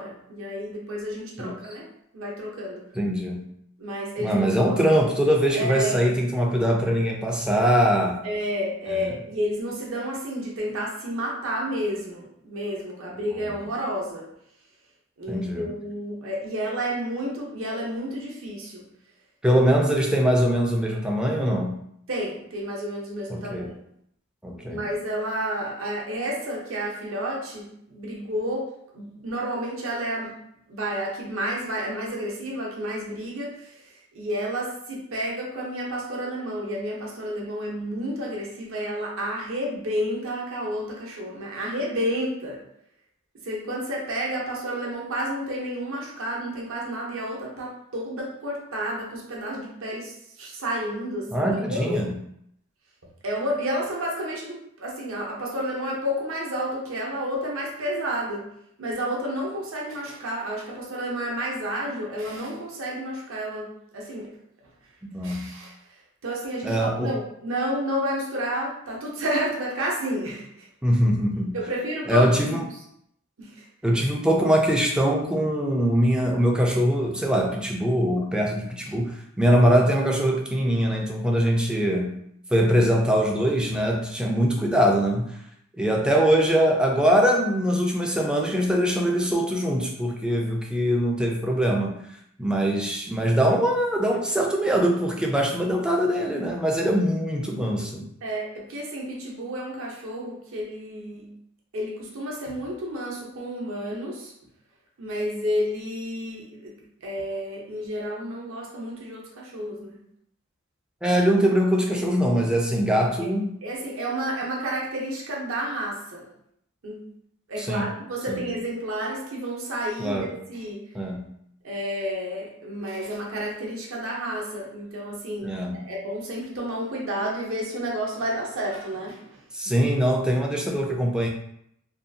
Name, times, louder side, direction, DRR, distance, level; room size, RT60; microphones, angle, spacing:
voice 1, 0.0-1.9 2.1-2.8 3.8-4.8 5.5-6.1 8.2-14.3 15.2-18.8 19.5-19.6 22.1-23.7 24.7-30.4 30.7-33.8 34.1-42.6 43.4-52.1 53.2-58.5 58.8-64.4 65.2-65.7 66.2-70.5 71.5-72.6 73.4-73.5 98.2-101.3 101.7-104.3 105.0-106.8 107.0-110.0 113.2-113.3 113.6-116.3 116.8-117.0 117.5-120.8 121.6-129.2, equal, 65° right, -2 dB, 0.7 m, -30 dB
voice 2, 2.9-3.5 4.2-8.2 9.0-9.1 13.5-13.6 15.3-15.7 19.4-21.8 23.3-23.7 24.4-24.8 51.3-52.2 65.0-65.5 66.6-67.1 70.8-71.6 72.1-72.6 73.8-82.1 82.5-85.2 85.8-91.9 92.4-98.0 111.0-113.5 117.6-117.9 118.3-118.4 120.0-120.3 120.9-121.3 125.4-125.8 129.5-131.3, equal, 5° right, 0 dB, 0.3 m, -22 dB
2.7 x 2.3 x 2.6 m, 0.72 s
head